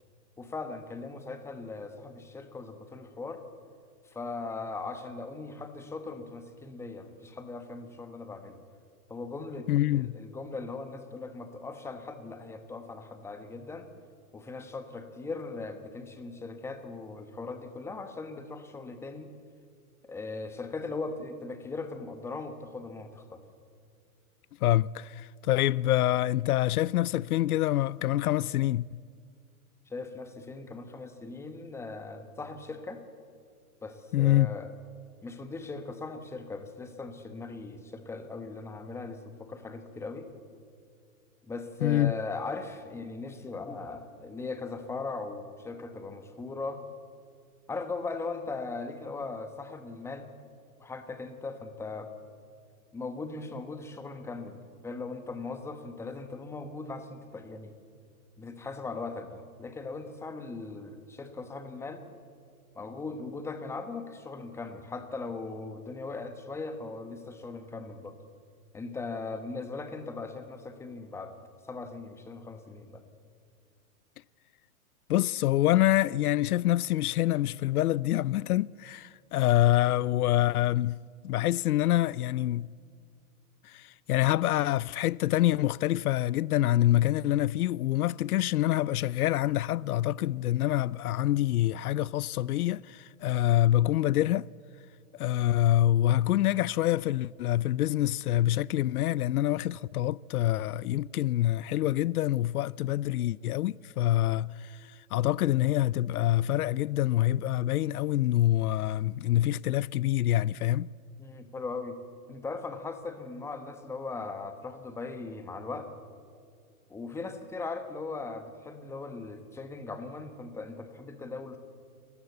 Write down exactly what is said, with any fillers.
وفعلا كلموا ساعتها ال- صاحب الشركة وظبطوا لي الحوار. فعشان لقوني حد شاطر متمسكين بيا، مفيش حد يعرف يعمل الشغل اللي انا بعمله. هو جملة امم. الجملة اللي هو الناس بتقول لك ما بتقفش على حد، لا هي بتقف على حد عادي جدا. وفي ناس شاطرة كتير بتمشي من شركات والحوارات دي كلها عشان بتروح شغل تاني. آه، الشركات اللي هو بتبقى كبيرة بتبقى مقدراهم وبتاخدهم وبتخطفهم. فاهمك. طيب آه، انت شايف نفسك فين كده كمان خمس سنين؟ شايف نفسي فين كمان خمس سنين؟ آه، صاحب شركة. بس امم. آه، مش مدير شركة، صاحب شركة. بس لسه مش في دماغي الشركة القوي اللي أنا هعملها، لسه بفكر في حاجات كتير قوي. بس امم. آه، عارف يعني نفسي بقى ليا كذا فرع وشركة تبقى مشهورة. عارف جو بقى اللي هو أنت ليك اللي هو صاحب المال وحاجتك أنت، فأنت موجود مش موجود الشغل مكمل. غير لو أنت موظف أنت لازم تبقى موجود عشان تبقى- يعني بتتحاسب على وقتك ده. لكن لو أنت صاحب الشركة وصاحب المال، موجود وجودك من عدمك الشغل مكمل. حتى لو الدنيا وقعت شوية فهو لسه الشغل مكمل برضه. انت بالنسبة لك انت بقى شايف نفسك فين بعد سبع سنين؟ مش لازم خمس سنين بقى. بص، هو انا يعني شايف نفسي مش هنا، مش في البلد دي عامة. آه وبحس ان انا يعني يعني هبقى في حتة تانية مختلفة جدا عن المكان اللي انا فيه، وما افتكرش ان انا هبقى شغال عند حد. اعتقد ان انا هبقى عندي حاجة خاصة بيا آه بكون بادرها. آه وهكون ناجح شوية في ال- في البيزنس آه، بشكل ما، لأن أنا واخد خطوات آه، يمكن حلوة جدا وفي وقت بدري قوي. فأعتقد إن هي هتبقى فارقة جدا، وهيبقى باين قوي إنه آه، إن في اختلاف كبير، يعني فاهم؟ امم حلو قوي. انت عارف انا حاسك من نوع الناس اللي هو هتروح دبي مع الوقت. وفي ناس كتير عارف اللي هو بتحب اللي هو التريدنج عموما، فانت انت بتحب التداول.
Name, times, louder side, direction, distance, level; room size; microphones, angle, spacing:
voice 1, 0.4-3.4 4.0-8.6 9.1-13.9 14.3-19.3 20.0-23.4 29.9-33.0 33.8-34.7 35.2-40.3 41.5-46.8 47.7-50.3 50.8-52.1 52.9-57.7 58.4-62.0 62.7-68.2 68.7-71.3 71.7-73.0 111.2-112.0 112.3-115.9 116.9-121.6, left 3 dB, 5° left, 1.2 m, -39 dB
voice 2, 9.7-10.1 24.6-28.9 34.1-34.5 41.8-42.1 75.1-82.7 83.6-94.5 95.1-110.9, left 14 dB, 80° left, 0.5 m, -26 dB
29.0 x 14.0 x 8.2 m
hypercardioid pair, 150°, 44 cm